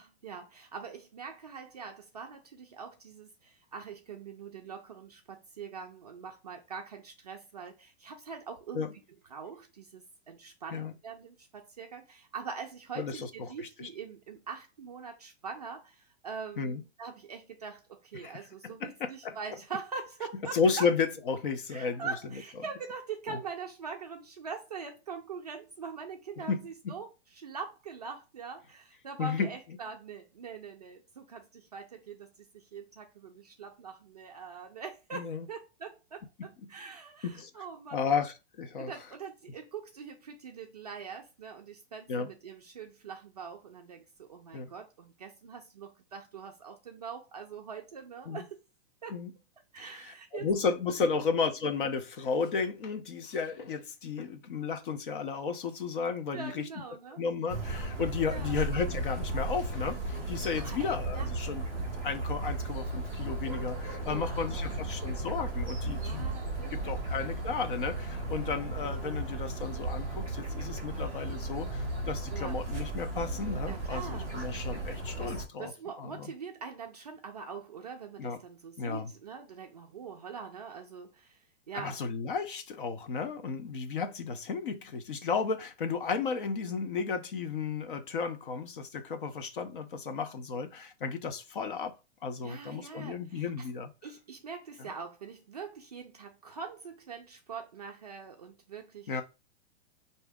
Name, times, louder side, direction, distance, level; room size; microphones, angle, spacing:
voice 1, 0.0-8.9 9.3-20.9 21.7-38.0 38.8-48.6 49.0-49.2 49.7-50.7 51.0-51.2 56.3-57.2 58.3-58.6 60.6-61.3 64.0-65.2 65.9-67.1 70.8-71.4 72.3-72.6 73.7-74.3 75.2-82.0 86.2-86.3 92.4-93.7 94.0-99.2, right 5 dB, 35° right, 0.4 m, -43 dB
voice 2, 13.0-13.9 16.6-16.8 18.1-19.3 20.5-22.1 26.5-26.9 29.2-29.5 35.1-35.5 37.2-37.5 37.9-38.9 42.1-42.3 44.5-44.7 48.3-48.4 49.1-49.3 49.8-56.7 57.2-66.3 66.7-75.7 76.0-76.3 78.2-78.4 78.8-79.1 81.7-91.9 92.2-93.9 94.8-94.9 99.1-99.2, left 5 dB, 45° left, 0.6 m, -33 dB
Atmos - Park Sounds, 57.5-75.5, right 2 dB, 5° left, 0.6 m, -35 dB
4.8 x 2.7 x 3.5 m
supercardioid pair, 180°, 35 cm